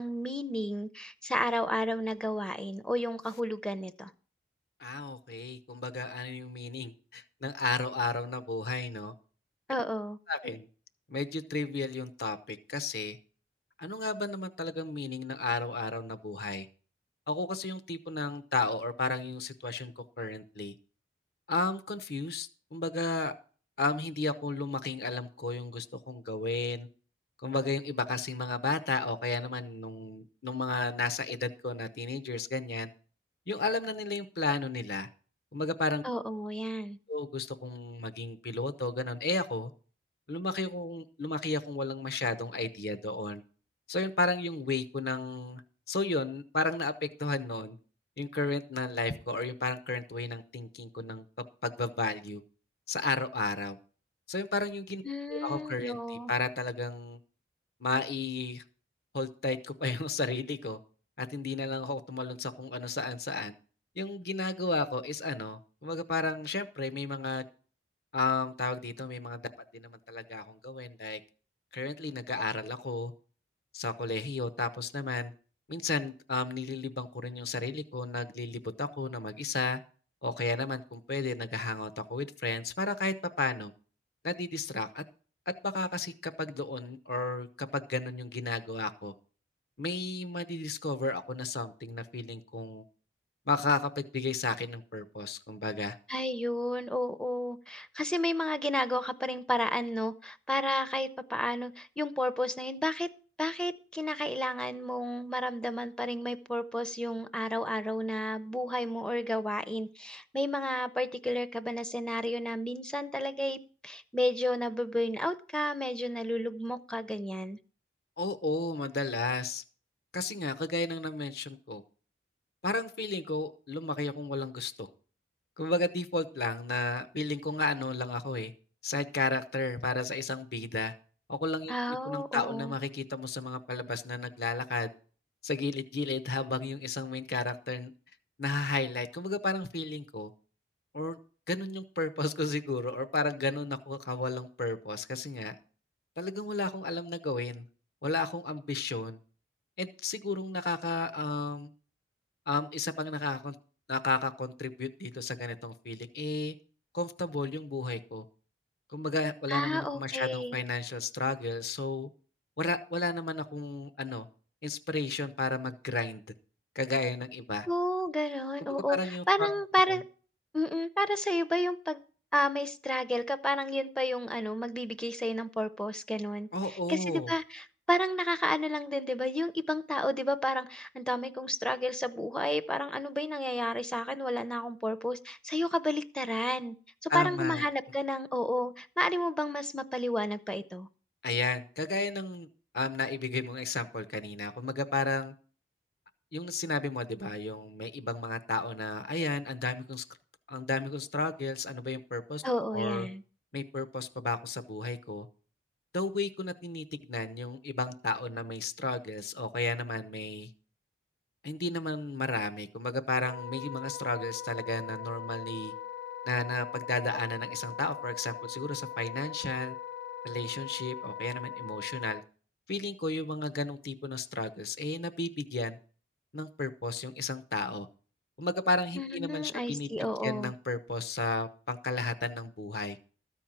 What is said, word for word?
meaning sa araw-araw na gawain o yung kahulugan nito? Ah, okey. Kumbaga ano yung meaning ng araw-araw na buhay 'no? Oo. Sa'kin, medyo trivial yung topic kasi ano nga ba naman talagang meaning ng araw-araw na buhay? Ako kasi yung tipo ng tao or parang yung sitwasyon ko currently, um, confused. Kumbaga, um, hindi ako lumaking alam ko yung gusto kong gawin. Kumbaga yung iba kasing mga bata o kaya naman nung nung mga nasa edad ko na teenagers, ganyan, yung alam na nila yung plano nila. Kumbaga parang Oo, 'yan. oo, gusto kong maging piloto gano'n. Eh, ako lumaki akong lumaki akong walang masyadong idea doon. So, yun parang yung way ko ng so yun parang naapektuhan nun yung current na life ko or yung parang current way ng thinking ko ng pag pagva-value sa araw-araw. So, yung parang yung ginagawa ko Hmm, currently oo. para talagang mai-hold tight ko pa yung sarili ko at hindi na lang ako tumalon sa kung ano saan-saan. Yung ginagawa ko is ano, kumbaga parang siyempre may mga, um, tawag dito, may mga dapat din naman talaga akong gawin like currently nag-aaral ako sa kolehiyo tapos naman minsan, um, nililibang ko rin yung sarili ko, naglilibot ako na mag-isa o kaya naman kung puwede nagha-hangout ako with friends para kahit papaano nadi-distract at at baka kasi kapag doon or kapag gano'n yung ginagawa ko, may madi-discover ako na something na feeling kong makakapagbigay sa'kin ng purpose kumbaga. Ayun, oo. Kasi may mga ginagawa ka pa ring paraan 'no, para kahit papaano yung purpose na yun, bakit bakit kinakailangan mong maramdaman pa ring may purpose yung araw-araw na buhay mo or gawain? May mga particular ka ba na senaryo na minsan talaga'y medyo nabu-burnout ka, medyo nalulugmok ka, ganyan? Oo, madalas. Kasi nga kagaya ng na-mention ko, parang feeling ko lumaki akong walang gusto. Kumbaga default lang na feeling ko nga ano lang ako, eh, side character para sa isang bida. Ako lang yung Ah, tipo ng tao na oo. makikita mo sa mga palabas na naglalakad sa gilid-gilid habang yung isang main character naha-highlight. Kumbaga parang feeling ko or gano'n yung purpose ko siguro or parang gano'n ako kawalang purpose kasi nga talagang wala akong alam na gawin, wala akong ambisyon at sigurong nakaka um Um, isa pang nakakakon nakaka-contribute dito sa ganitong feeling, eh, comfortable yung buhay ko. Kumbaga wala naman Ah, akong masyadong okey. financial struggle, so wala wala naman akong ano, inspiration para mag-grind kagaya ng iba. Oh, gano'n, Kumbaga oo. parang yung thought Parang para ko mm, para sa'yo ba yung 'pag, ah, may struggle ka parang yun pa yung ano, magbibigay sa'yo ng purpose, gano'n? Kasi 'di oo, ba, parang nakakaano lang din 'di ba, yung ibang tao 'di ba parang, "Ang dami kong struggle sa buhay, parang ano ba yung nangyayari sa'kin, wala na akong purpose." Sa'yo kabaliktaran. So, parang tama. humahanap ka ng oo. Maaari mo bang mas mapaliwanag pa ito? Ayan, kagaya ng, um, naibigay mong example kanina, kumbaga parang yung sinabi mo 'di ba, yung may ibang mga tao na, "Ayan ang dami kong scr ang dami kong struggles, ano ba yung purpose ko Oo, or 'yan. may purpose pa ba ako sa buhay ko?" The way ko na tinitignan yung ibang tao na may struggles o kaya naman may hindi naman marami, kumbaga parang may mga struggles talaga na normally na napagdadaanan ng isang tao. For example, siguro sa financial, relationship o kaya naman emotional. Feeling ko yung mga ganong tipo ng struggles, eh, nabibigyan ng purpose yung isang tao. Kumbaga parang hindi naman Hmm, siya I see, binibigyan oo. ng purpose sa pangkalahatan ng buhay.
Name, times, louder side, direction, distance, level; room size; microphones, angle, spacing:
voice 1, 0.0-4.1 9.7-10.2 36.0-37.0 55.0-56.3 96.1-103.1 103.4-113.6 113.8-117.6 131.7-132.7 159.5-160.5 167.7-169.0 169.3-170.0 170.5-172.0 172.3-186.7 187.0-190.9 202.4-203.2 229.0-230.5, left 1 dB, 5° left, 0.5 m, -32 dB
voice 2, 4.8-9.1 10.3-10.7 11.1-13.2 13.8-16.7 17.3-20.7 21.5-23.3 23.8-26.9 27.4-32.9 33.5-35.1 35.5-36.0 37.1-39.7 40.3-43.4 43.9-45.6 45.9-47.8 48.2-51.2 51.6-52.4 52.9-53.8 54.3-55.0 55.3-57.2 57.8-58.6 59.1-60.8 61.2-63.5 64.0-67.5 68.1-69.4 69.7-71.2 71.7-73.1 73.7-75.3 75.7-79.8 80.2-83.7 84.2-85.0 85.6-89.1 89.8-92.9 93.5-96.0 118.2-119.6 120.1-121.8 122.6-124.9 125.6-128.5 128.8-130.9 131.3-131.7 132.0-134.9 135.4-137.9 138.4-140.3 140.9-141.2 141.5-145.5 146.2-147.6 148.0-149.2 149.8-151.7 152.5-153.5 153.9-156.6 156.9-158.2 158.9-162.1 162.6-164.3 164.6-166.2 166.7-167.7 168.7-169.5 169.9-170.0 176.5-177.3 187.1-187.7 191.2-192.5 192.7-195.3 196.3-200.0 200.5-202.4 202.7-203.1 203.5-205.3 205.9-210.5 211.4-215.7 216.2-219.8 220.2-222.2 222.7-225.8 226.3-227.9 228.4-229.9 230.2-233.0, left 3 dB, 60° left, 0.9 m, -33 dB
Wind instrument woodwind instrument, 213.2-222.2, left 10 dB, 75° left, 0.4 m, -41 dB
13.5 x 4.5 x 8.8 m
head